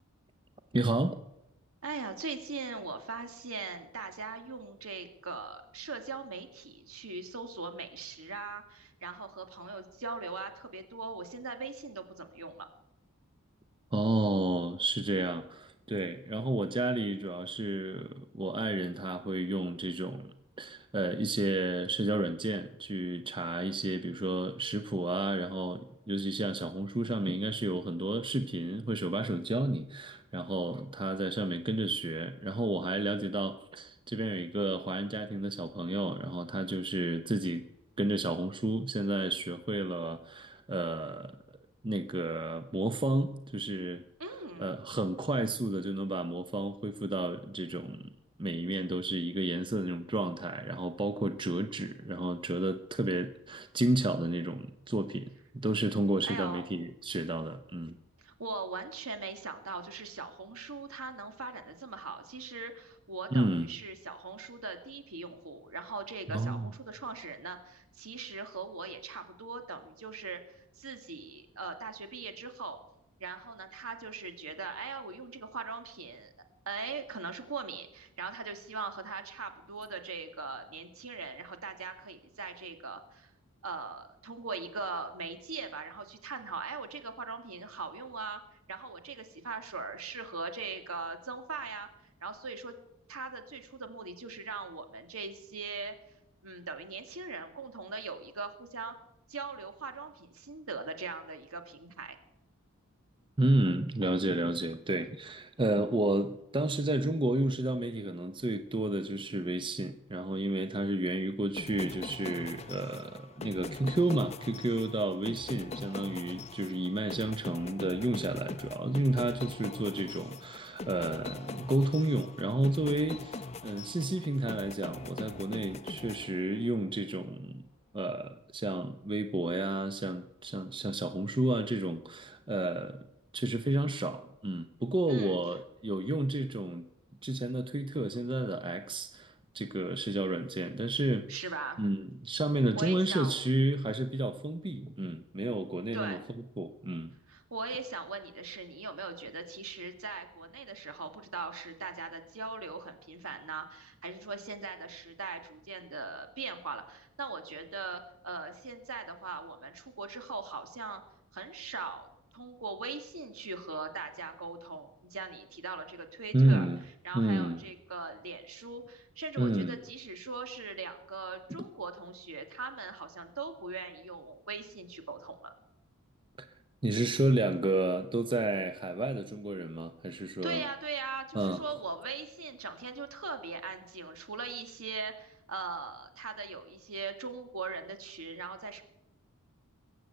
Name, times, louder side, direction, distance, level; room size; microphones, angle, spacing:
voice 1, 0.7-1.1 13.9-37.6 38.0-41.4 41.8-44.0 44.6-48.1 48.4-55.3 55.5-58.0 63.3-63.7 66.3-66.7 103.4-127.7 127.9-133.0 133.3-136.8 137.2-141.3 141.8-146.2 146.6-147.1 166.3-166.8 167.1-167.6 169.4-169.8 176.4-176.5 176.8-180.6 181.3-181.6, right 1 dB, 25° right, 0.7 m, -31 dB
voice 2, 1.8-12.7 44.2-44.7 56.2-56.7 58.2-72.8 73.2-76.3 76.7-83.3 83.6-88.4 88.7-91.9 92.2-92.7 93.1-95.9 96.4-98.9 99.3-102.2 135.1-135.4 141.3-141.8 142.7-143.3 145.9-146.3 147.3-161.0 161.3-162.1 162.3-166.7 167.0-175.5 180.4-188.8, right 4 dB, 75° right, 2.2 m, -40 dB
sound 1, 111.6-126.9, left 3 dB, 30° left, 0.6 m, -42 dB
22.5 x 7.9 x 8.0 m
head